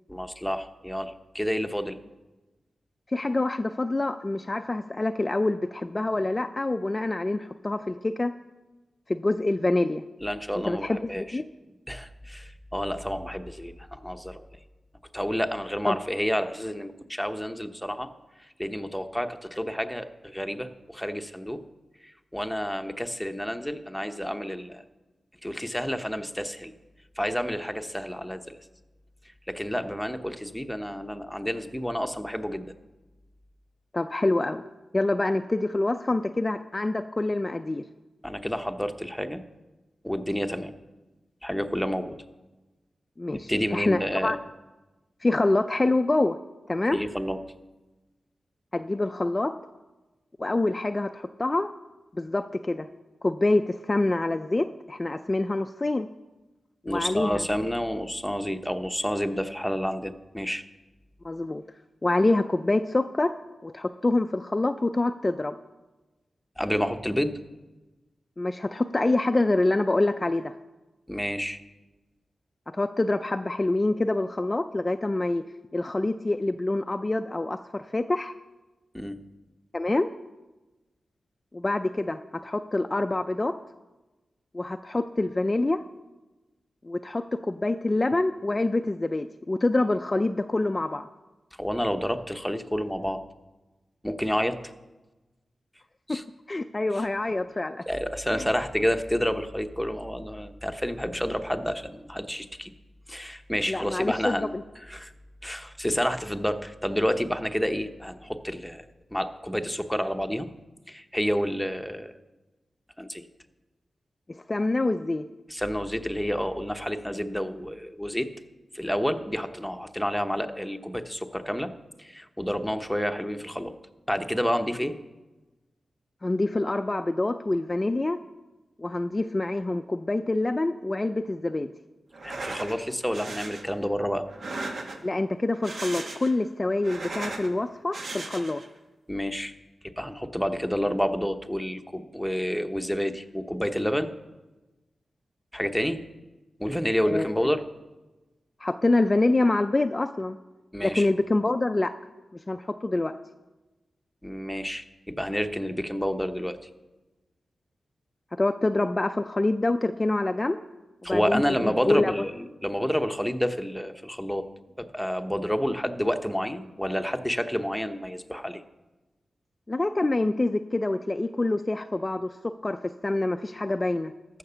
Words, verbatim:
مصلحة، يلا كده ايه اللي فاضل؟ في حاجة واحدة فاضلة، مش عارفة هسألك الأول بتحبها ولا لأ، وبناء عليه نحطها في الكيكة في الجزء الفانيليا. لا ان شاء أنت الله ما بتحب بحبهاش. الزبيب؟ اه لا طبعا بحب الزبيب، احنا هنهزر ولا ايه؟ انا كنت هقول لا من غير ما طب اعرف ايه هي، على اساس اني ما كنتش عاوز انزل بصراحة، لاني متوقع كانت تطلبي حاجة غريبة وخارج الصندوق، وانا مكسل ان انا انزل، انا عايز اعمل ال... انت قلتي سهلة فانا مستسهل، فعايز اعمل الحاجة السهلة على هذا الاساس. لكن لا، بما انك قلت زبيب، انا لا لا عندنا زبيب وانا اصلا بحبه جدا. طب حلو قوي. يلا بقى نبتدي في الوصفة، أنت كده عندك كل المقادير. انا كده حضرت الحاجة والدنيا تمام، الحاجة كلها موجودة. ماشي. نبتدي منين؟ احنا طبعا آه، في خلاط حلو جوه، في ايه تمام. خلاط؟ هتجيب الخلاط، وأول حاجة هتحطها بالظبط كده كوباية السمنة على الزيت، احنا قاسمينها نصين، نصها وعليها سمنة ونصها زيت، او نصها زبدة في الحالة اللي عندنا، ماشي. مظبوط، وعليها كوباية سكر، وتحطهم في الخلاط وتقعد تضرب. قبل ما احط البيض؟ مش هتحط أي حاجة غير اللي أنا بقولك عليه ده. ماشي. هتقعد تضرب حبة حلوين كده بالخلاط لغاية اما ي- الخليط يقلب لون أبيض أو أصفر فاتح. مم. تمام. وبعد كده هتحط الأربع بيضات، وهتحط الفانيليا، وتحط كوباية اللبن وعلبة الزبادي، وتضرب الخليط ده كله مع بعض. هو انا لو ضربت الخليط كله مع بعض ممكن يعيط؟ أيوه هيعيط فعلا. يعني بس انا سرحت كده في تضرب الخليط كله مع بعض، انت عارفاني ما بحبش اضرب حد عشان محدش يشتكي. ماشي لا خلاص، يبقى معلش احنا اضرب هن... ال- بس سرحت في الضرب. طب دلوقتي يبقى احنا كده ايه، هنحط ال... مع كوباية السكر على بعضيها، هي وال انا نسيت. السمنة والزيت. السمنه والزيت اللي هي اه قلنا في حالتنا زبده و- وزيت. في الاول دي حطيناها، حطينا عليها معلقه كوبايه السكر كامله، وضربناهم شويه حلوين في الخلاط. بعد كده بقى نضيف ايه؟ هنضيف الأربع بيضات والفانيليا، وهنضيف معاهم كوباية اللبن وعلبة الزبادي. احنا في الخلاط لسه ولا هنعمل الكلام ده بره بقى؟ لا انت كده في الخلاط، كل السوائل بتاعة الوصفة في الخلاط. ماشي. يبقى هنحط بعد كده الاربع بيضات والكوب و- والزبادي وكوبايه اللبن. حاجه تاني؟ والفانيليا آه، والبيكنج باودر. حطينا الفانيليا مع البيض اصلا، لكن ماشي. البيكنج باودر لا، مش هنحطه دلوقتي. ماشي يبقى هنركن البيكنج باودر دلوقتي. هتقعد تضرب بقى في الخليط ده وتركنه على جنب، هو وبعدين انا لما تجيب بضرب بولة بص. ال... لما بضرب الخليط ده في ال... في الخلاط، ببقى بضربه لحد وقت معين ولا لحد شكل معين ما يصبح عليه؟ لغاية اما يمتزج كده وتلاقيه كله ساح في بعضه، السكر في السمنة، مفيش حاجة باينة.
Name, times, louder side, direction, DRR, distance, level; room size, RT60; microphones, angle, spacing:
voice 1, 0.1-2.0 10.2-11.4 11.9-14.4 15.1-18.1 18.4-21.6 22.0-24.8 25.4-26.7 27.2-28.6 29.5-32.7 38.2-39.4 40.0-40.7 41.4-42.2 43.3-44.4 46.9-47.4 56.9-60.6 66.6-67.3 71.1-71.6 78.9-79.2 91.6-93.2 94.0-94.6 96.1-96.2 96.9-97.1 97.9-102.7 103.1-104.5 104.9-105.1 105.4-108.9 109.1-110.5 110.9-112.1 113.0-113.3 115.5-118.3 118.7-121.7 122.0-123.7 124.1-125.0 132.2-134.3 139.1-139.5 140.0-144.1 145.5-146.0 146.6-147.6 150.7-151.1 154.2-156.7 161.0-164.5 164.8-168.6, equal, ahead, 7 dB, 0.8 m, -29 dB
voice 2, 3.1-8.3 9.1-10.0 10.6-11.4 15.8-16.0 33.9-34.6 34.9-37.9 43.2-44.4 45.2-46.4 46.7-47.0 48.7-49.5 50.4-51.7 52.1-52.9 53.2-56.1 56.8-57.4 61.2-61.6 62.0-63.3 63.6-65.6 68.4-70.5 72.7-75.4 75.7-78.3 79.7-80.1 81.5-83.5 84.5-85.8 86.8-91.1 96.1-96.2 96.5-97.8 98.4-98.5 103.7-104.6 114.5-115.2 126.2-128.2 128.8-131.7 135.0-138.6 147.1-147.5 148.6-150.4 150.8-151.9 152.3-153.1 158.3-160.6 161.1-162.3 169.7-174.1, left 2 dB, 30° left, 8 dB, 0.4 m, -26 dB
sound 1, 132.1-132.8 133.1-133.6 134.3-135.1 135.5-136.4 136.7-137.5 137.9-138.7, right 2 dB, 70° right, 1.3 m, -36 dB
13.5 x 5.9 x 6.9 m, 1.1 s
cardioid pair, 65°, 0 cm